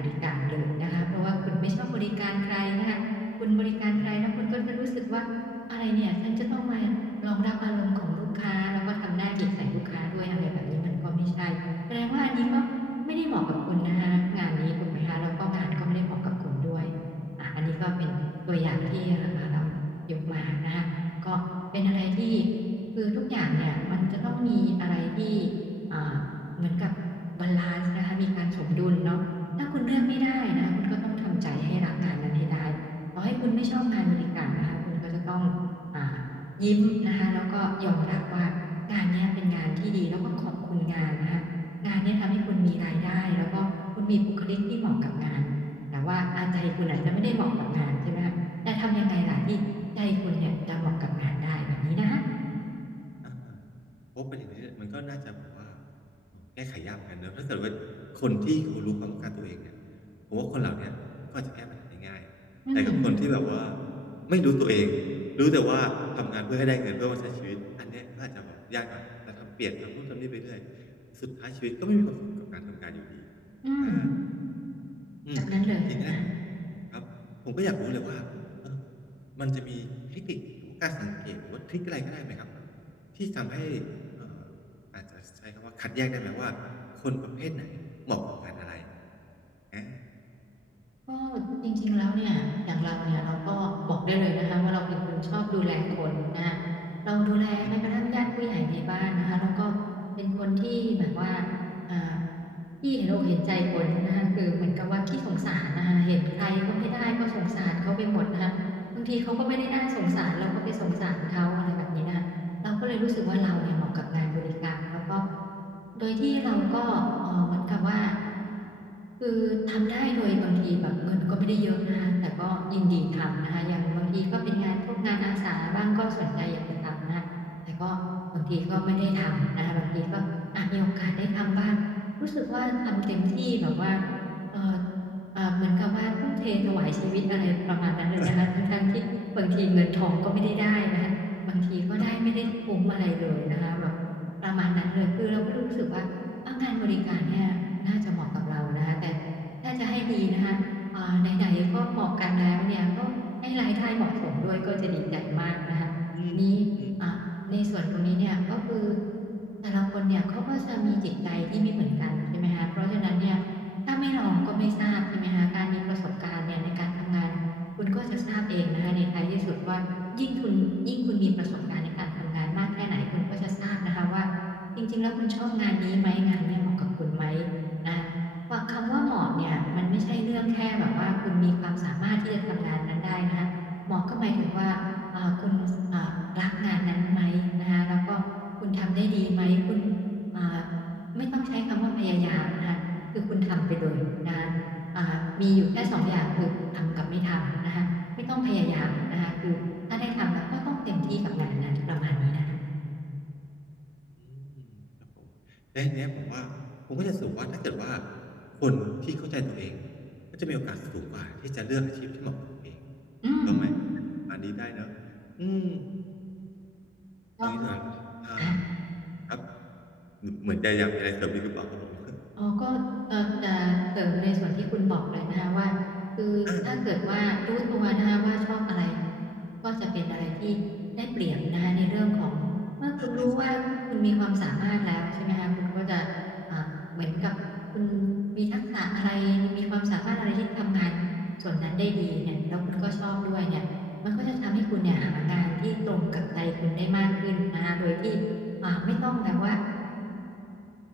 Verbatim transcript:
บริการเลยนะคะเพราะว่าคุณไม่ชอบบริการใครนะคะคุณบริการใครแล้วคุณก็จะรู้สึกว่าอะไรเนี่ยฉันจะต้องมารองรับอารมณ์ของลูกค้าแล้วก็ทำหน้าจิตใส่ลูกค้าด้วยอะไรแบบนี้มันก็ไม่ใช่แสดงว่าอันนี้ก็ไม่ได้เหมาะกับคุณนะคะงานนี้ถูกไหมคะแล้วก็งานก็ไม่ได้เหมาะกับคุณด้วยอ่ะอันนี้ก็เป็นตัวอย่างที่เรายกมานะคะก็เป็นอะไรที่คือทุกอย่างเนี่ยมันจะต้องมีอะไรที่เหมือนกับบาลานซ์นะคะมีการสมดุลเนาะถ้าคุณเลือกไม่ได้นะคุณก็ต้องทำใจให้รักงานนั้นให้ได้ต่อให้คุณไม่ชอบงานบริการนะคะคุณก็จะต้องอ่ายิ้มนะคะแล้วก็ยอมรับว่างานนี้เป็นงานที่ดีแล้วก็ขอบคุณงานนะคะงานนี้ทำให้คุณมีรายได้แล้วก็คุณมีบุคลิกที่เหมาะกับงานแต่ว่าอาใจคุณอาจจะไม่ได้เหมาะกับงานใช่ไหมคะแต่ทำยังไงล่ะที่ใจคุณเนี่ยจะเหมาะกับงานได้แบบนี้นะคะอาโอ้เป็นอย่างนี้มันก็น่าจะแบบว่าแก้ไขยากเหมือนกันเนอะถ้าเกิดว่าคนที่เขารู้ความต้องการตัวเองเนี่ยผมว่าคนเหล่าเนี้ยก็จะแก้ปัญหาได้ง่ายอืแต่กับคนที่มแบบว่าไม่รู้ตัวเองรู้แต่ว่าทำงานเพื่อให้ได้เงินเพื่อมาใช้ชีวิตอันเนี้ยก็อาจจะแบบยากหน่อยแต่ทำเปลี่ยนทำนู่นทำนี่ไปเรื่อยสุดท้ายชีวิตก็ไม่มีความสุขกับการทำงานอยู่ดีอืมอาอืมแบบนั้นเลยทีเนี้ยนะคะครับผมก็อยากรู้เลยว่าเออมันจะมีเทคนิคหรือว่าการสังเกตหรือว่าทริกอะไรก็ได้ไหมครับที่ทำให้เอ่ออาจจะใช้คำว่าคัดแยกได้ไหมว่าคนประเภทไหนเหมาะกับงานอะไรอาก็จริงๆแล้วเนี่ยอย่างเราเนี่ยเราก็บอกได้เลยนะคะว่าเราเป็นคนชอบดูแลคนนะคะเราดูแลแม้กระทั่งญาติผู้ใหญ่ในบ้านนะคะแล้วก็เป็นคนที่แบบว่าอ่าที่เห็นอกเห็นใจคนนะคะคือเหมือนกับว่าขี้สงสารนะคะเห็นใครก็ไม่ได้ก็สงสารเขาไปหมดนะคะบางทีเขาก็ไม่ได้น่าสงสารเราก็ไปสงสารเขาอะไรแบบนี้นะคะเราก็เลยรู้สึกว่าเราเนี่ยเหมาะกับงานบริการแล้วก็โดยที่เราก็เอ่อเหมือนกับว่า คือทำได้โดยบางทีแบบเงินก็ไม่ได้เยอะนะคะแต่ก็ยินดีทำนะคะอย่างบางทีก็เป็นงานพวกงานอาสาบ้างก็สนใจอยากจะทำนะคะแต่ก็บางทีก็ไม่ได้ทำนะคะบางทีก็อามีโอกาสได้ทำบ้างรู้สึกว่าทำเต็มที่แบบว่าเอ่ออ่าเหมือนกับว่าทุ่มเทถวายชีวิตอะไรประมาณนั้นเลยนะคะทั้งๆที่บางทีเงินทองก็ไม่ได้ได้นะคะบางทีก็ได้ไม่ได้คุ้มอะไรเลยนะคะแบบประมาณนั้นเลยคือเราก็รู้สึกว่าอางานบริการเนี่ยน่าจะเหมาะกับเรานะคะแต่ถ้าจะให้ดีนะคะอ่าไหนๆก็เหมาะกันแล้วเนี่ยก็ให้รายได้เหมาะสมด้วยก็จะดีใจมากนะคะอืมทีนี้อืมอ่าในส่วนตรงนี้เนี่ยก็คือแต่ละคนเนี่ยเขาก็จะมีจิตใจที่ไม่เหมือนกันใช่ไหมคะเพราะฉะนั้นเนี่ยถ้าไม่ลองก็ไม่ทราบใช่ไหมคะการมีประสบการณ์เนี่ยในการทำงานคุณก็จะทราบเองนะคะในท้ายที่สุดว่ายิ่งคุณยิ่งคุณมีประสบการณ์ในการทำงานมากแค่ไหนคุณก็จะทราบนะคะว่าจริงๆแล้วคุณชอบงานนี้ไหมงานเนี้เหมาะกับคุณไหมนะว่าคำว่าเหมาะเนี่ยมันไม่ใช่เรื่องแค่แบบว่าคุณมีความสามารถที่จะทำงานนั้นได้นะคะเหมาะก็หมายถึงว่าอ่าคุณอ่ารักงานนั้นไหมนะคะแล้วก็คุณทำได้ดีไหมคุณอ่าไม่ต้องใช้คำว่าพยายามนะคะคือคุณทำไปเลยนะคะอ่ามีอยู่แค่สองอย่างคือทำกับไม่ทำนะคะไม่ต้องพยายามนะคะคือถ้าได้ทำแล้วก็ต้องเต็มที่กับงานนั้นประมาณนี้นะคะอืมครับผมแล้วทีเนี้ยผมว่าผมก็จะสรุปว่าถ้าเกิดว่าคนที่เข้าใจตัวเองก็จะมีโอกาสสูงกว่าที่จะเลือกอาชีพที่เหมาะกับตัวเองอืมถูกต้องไหมอันนี้ได้เนาะอืมตรก็งนี้ด้วยอาอา ครับเหมือนเหมือนจะอยากมีอะไรเสริมอีกหรือเปล่าครับผมอ๋อก็เอ่อจะเสริมในส่วนที่คุณบอกเลยนะคะว่าคืออาถ้าเกิดว่ารู้ตัวนะคะว่าชอบอะไรก็จะเป็นอะไรที่ได้เปรียบนะคะในเรื่องของเมื่อคุณรู้ว่าคุณมีความสามารถแล้วใช่ไหมคะคุณก็จะอ่าเหมือนกับคุณมีทักษะอะไรมีความสามารถอะไรที่ทำงานส่วนนั้นได้ดีเนี่ยแล้วคุณก็ชอบด้วยเนี่ยมันก็จะทำให้คุณเนี่ยหางานที่ตรงกับใจคุณได้มากขึ้นนะคะโดยที่อ่าไม่ต้องแบบว่า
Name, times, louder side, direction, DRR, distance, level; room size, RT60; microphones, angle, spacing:
voice 1, 0.0-3.0 3.4-5.2 5.7-6.9 7.2-11.6 11.9-12.6 13.0-16.2 16.4-16.9 17.4-18.1 18.5-19.8 20.1-20.8 21.2-21.4 21.7-22.5 22.9-25.5 25.9-26.2 26.6-26.9 27.4-29.2 29.6-32.8 33.1-35.5 35.9-36.2 36.6-38.5 38.9-40.3 40.7-41.4 41.8-43.7 44.0-45.5 45.9-48.3 48.6-49.6 49.9-52.2 62.6-63.0 73.6-74.1 75.5-76.3 91.1-96.6 97.0-99.7 100.2-101.4 101.9-102.2 102.8-108.5 108.9-112.2 112.6-115.2 115.9-118.1 119.2-127.2 127.6-128.0 128.3-130.2 130.5-131.8 132.2-134.0 134.5-134.8 135.3-139.0 139.3-141.1 141.4-143.9 144.4-146.0 146.4-149.2 149.6-150.6 150.9-153.1 153.4-155.9 156.3-156.6 157.0-157.2 157.5-159.0 159.6-163.4 163.9-167.4 167.8-169.8 170.1-174.3 174.7-176.7 177.0-177.5 177.8-178.0 178.5-183.5 183.9-184.8 185.1-188.2 188.6-189.9 190.3-190.7 191.1-192.8 193.1-194.5 194.9-197.8 198.2-199.6 199.9-202.6 213.2-213.6 217.4-217.5 218.4-218.5 222.4-222.8 223.1-225.7 226.2-229.1 229.6-230.6 231.0-232.5 232.8-233.6 233.9-236.1 236.5-236.7 236.9-237.3 237.7-238.1 238.3-241.1 241.4-243.6 244.0-248.2 248.6-249.5, equal, 30° right, 0 dB, 3.4 m, -27 dB
voice 2, 53.2-53.6 54.2-55.8 56.6-57.7 58.1-59.7 60.3-60.9 61.3-62.3 62.7-63.8 64.3-65.0 65.4-70.6 71.4-72.1 72.5-73.2 73.8-74.1 75.2-75.5 75.9-76.1 76.9-77.0 77.4-78.2 78.6-78.8 79.4-79.9 80.1-82.5 83.2-83.8 84.2-84.5 84.9-86.5 87.0-87.7 88.1-88.9 89.7-90.0 98.2-98.3 138.2-138.3 142.0-142.1 144.8-145.0 156.1-156.4 156.8-156.9 204.2-204.8 205.2-205.3 205.7-206.5 206.9-208.0 208.6-209.8 210.4-211.9 212.2-212.3 212.6-212.8 213.5-213.7 214.3-214.9 215.4-215.8 217.4-217.9 218.2-218.6 219.3-219.4 220.2-222.2 226.4-226.8 233.0-233.5, left 1 dB, 55° left, 5 dB, 1.3 m, -31 dB
27.5 x 11.5 x 9.8 m, 2.8 s
head